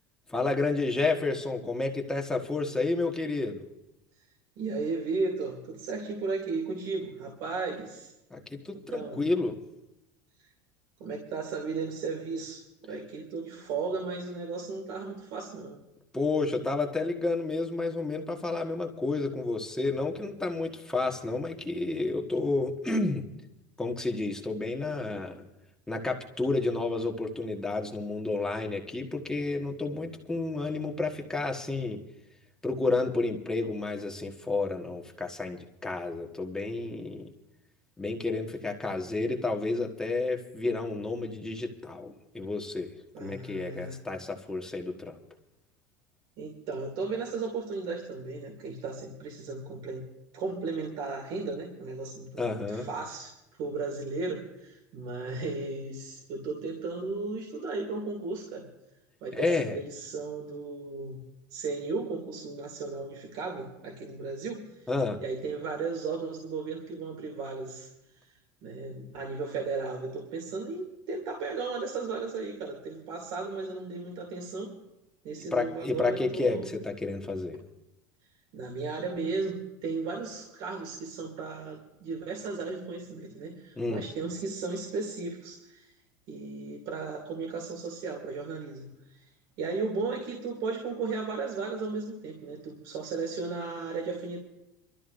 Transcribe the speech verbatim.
Fala, grande Jefferson, como é que tá essa força aí, meu querido? E aí, Vitor, tudo certinho por aqui e contigo? Rapaz, Aqui tudo então, tranquilo. como é que tá essa vida aí no serviço? Por aqui tô de folga, mas o negócio não tá muito fácil, não. Poxa, eu tava até ligando mesmo mais ou menos para falar a mesma coisa com você. Não que não tá muito fácil, não, mas que eu tô, como que se diz? Estou bem na, na captura de novas oportunidades no mundo online aqui, porque não tô muito com ânimo para ficar assim, procurando por emprego mais assim fora, não, ficar saindo de casa. Tô bem, bem querendo ficar caseiro e talvez até virar um nômade digital. E você, como é que é Ah, gastar essa força aí do trampo? então, eu tô vendo essas oportunidades também, né? Porque a gente tá sempre precisando comple- complementar a renda, né? O negócio não tá muito Aham. fácil pro brasileiro, mas eu tô tentando estudar aí para um concurso, cara. Vai ter essa É. edição do C N U, Concurso Nacional Unificado, aqui no Brasil. E Ah. aí tem vários órgãos do governo que vão abrir vagas, né, a nível federal. Eu estou pensando em tentar pegar uma dessas vagas aí, cara. Teve passado, mas eu não dei muita atenção. E Nesse pra, novo e pra agora que eu que é que você tô tá querendo fazer? na minha área mesmo. Tem vários cargos que são para diversas áreas de conhecimento, né? Mas tem Hum. uns que são específicos e para comunicação social, para jornalismo. E aí o bom é que tu pode concorrer a várias vagas ao mesmo tempo, né? Tu só seleciona a área de afinidade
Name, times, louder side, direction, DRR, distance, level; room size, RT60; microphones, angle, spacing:
voice 1, 0.3-3.6 8.3-9.6 16.1-23.2 23.8-25.5 25.9-32.0 32.6-37.3 38.0-42.9 43.2-45.2 52.4-52.9 59.3-59.8 64.9-65.2 75.5-77.6 83.8-84.0, left 3 dB, 5° left, 1 dB, 1.6 m, -30 dB
voice 2, 4.6-8.1 8.7-9.2 11.0-15.8 43.1-44.0 46.4-50.1 50.3-53.3 53.6-58.7 59.2-61.2 61.5-64.9 65.2-67.9 68.6-74.7 75.2-76.7 78.5-85.9 86.3-89.3 89.6-94.4, right 4 dB, 60° right, 1 dB, 2.7 m, -35 dB
27.0 x 13.0 x 2.6 m, 0.89 s
supercardioid pair, 125°, 10 cm